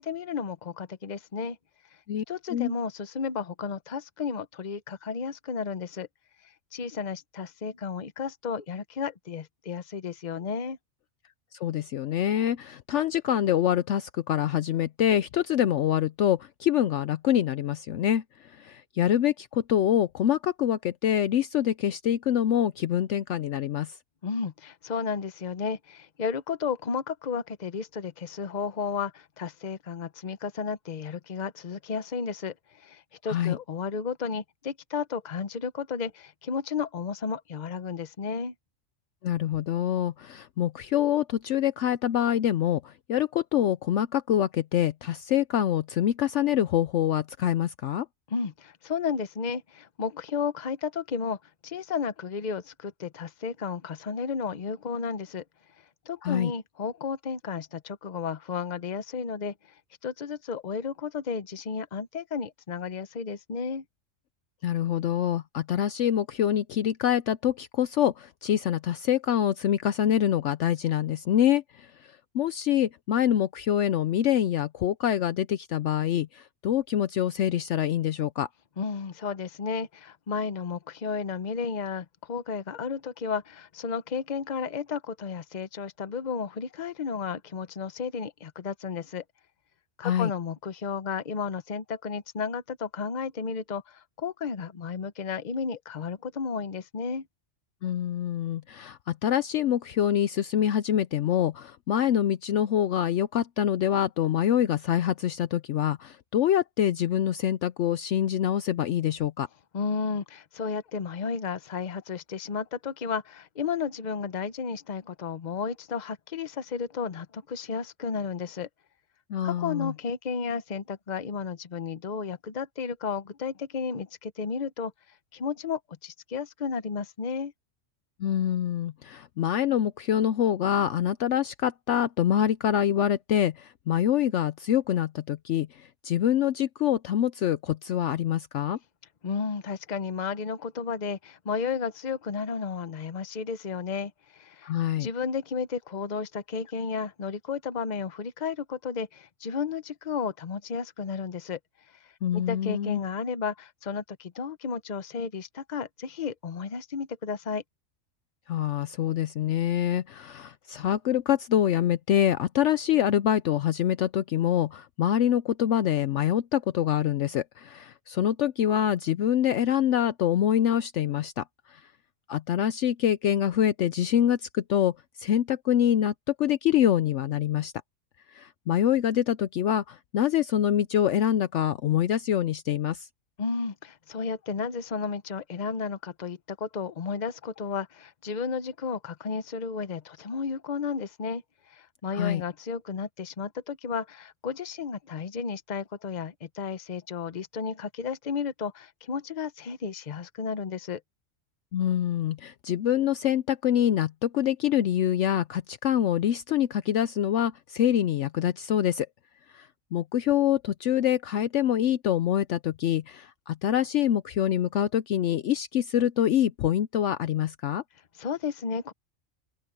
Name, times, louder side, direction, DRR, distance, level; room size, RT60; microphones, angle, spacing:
voice 1, 0.0-1.6 2.3-6.1 6.7-10.8 24.2-38.5 48.3-51.4 51.6-55.4 56.1-59.5 60.0-63.8 78.8-89.2 90.0-97.3 109.7-118.7 119.4-124.9 125.3-127.5 139.2-144.7 145.0-151.6 152.3-157.6 183.4-191.4 191.7-201.0 218.2-218.9, left 5 dB, 40° left, 0.9 m, -33 dB
voice 2, 11.5-24.0 33.3-33.6 39.2-48.1 56.2-56.5 64.6-78.5 90.0-90.3 97.8-109.5 119.3-119.9 128.2-138.8 144.6-145.1 152.2-153.0 158.5-171.8 172.3-177.7 178.3-183.1 192.1-192.4 201.7-209.1 209.5-217.8, left 10 dB, 70° left, 0.9 m, -25 dB
open air
omnidirectional pair, 1.4 m